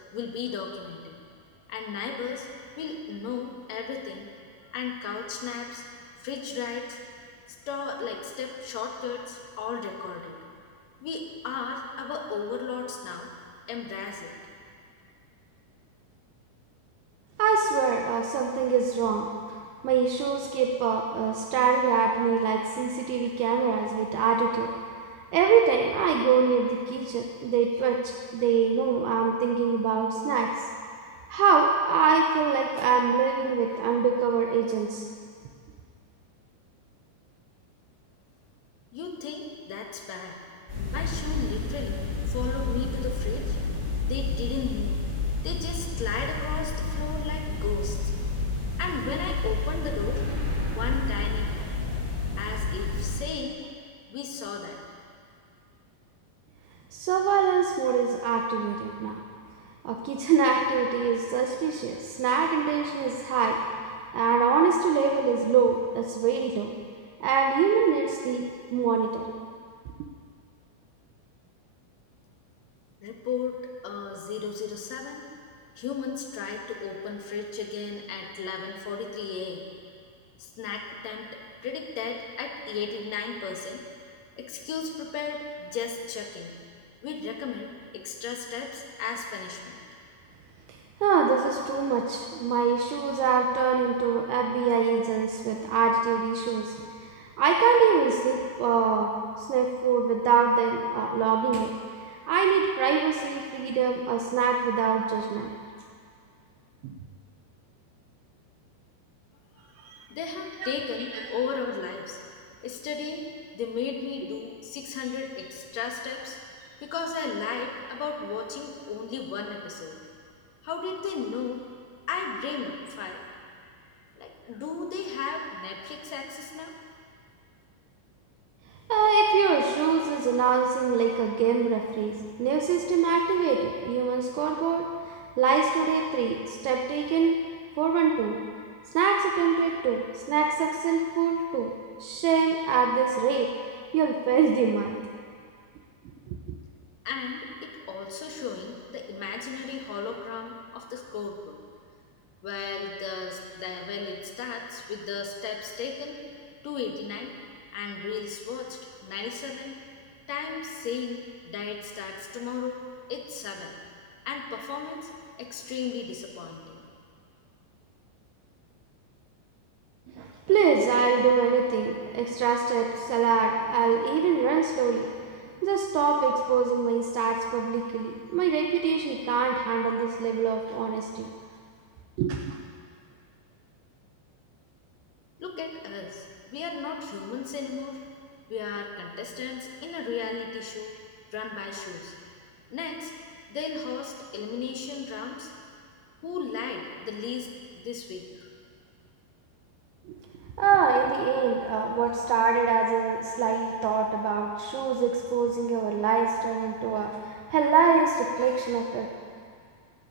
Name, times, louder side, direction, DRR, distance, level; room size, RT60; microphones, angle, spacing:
voice 1, 0.1-1.2 1.7-2.5 2.8-4.3 4.7-5.8 6.2-7.0 7.6-10.4 11.0-13.3 13.7-14.3 38.9-40.4 40.9-43.6 44.0-45.1 45.4-48.0 48.8-50.2 50.7-51.7 52.4-53.7 54.1-54.8 73.0-75.3 75.8-79.6 80.4-81.3 81.6-83.8 84.4-86.6 87.0-89.8 110.1-112.3 112.6-113.3 113.5-116.4 116.8-120.0 120.6-121.6 122.1-123.2 124.1-126.7 147.0-151.6 152.4-156.2 156.6-157.3 157.7-159.8 160.3-161.2 161.4-162.8 163.1-163.8 164.2-165.1 165.4-166.9 185.4-188.0 188.5-191.0 191.3-192.2 192.7-193.1 193.5-195.5 196.2-197.5 197.7-198.5, left 6 dB, 70° left, 1 dB, 1.7 m, -35 dB
voice 2, 17.4-19.3 19.8-24.7 25.3-30.5 31.3-35.1 56.9-59.2 59.8-63.6 64.1-66.8 67.2-69.2 91.0-96.7 97.1-99.1 99.4-101.7 102.3-105.5 106.8-107.0 109.8-110.0 110.6-110.7 128.9-132.1 132.4-137.4 137.8-138.4 138.9-141.7 142.0-143.5 143.9-145.0 170.2-175.1 175.6-181.3 182.2-182.6 200.1-200.2 200.6-209.1, right 6 dB, 80° right, 2 dB, 3.1 m, -24 dB
sound 1, 40.7-53.2, left 3 dB, 5° right, 3.7 m, -30 dB
11.5 x 11.5 x 9.0 m, 2.2 s
omnidirectional pair, 5.4 m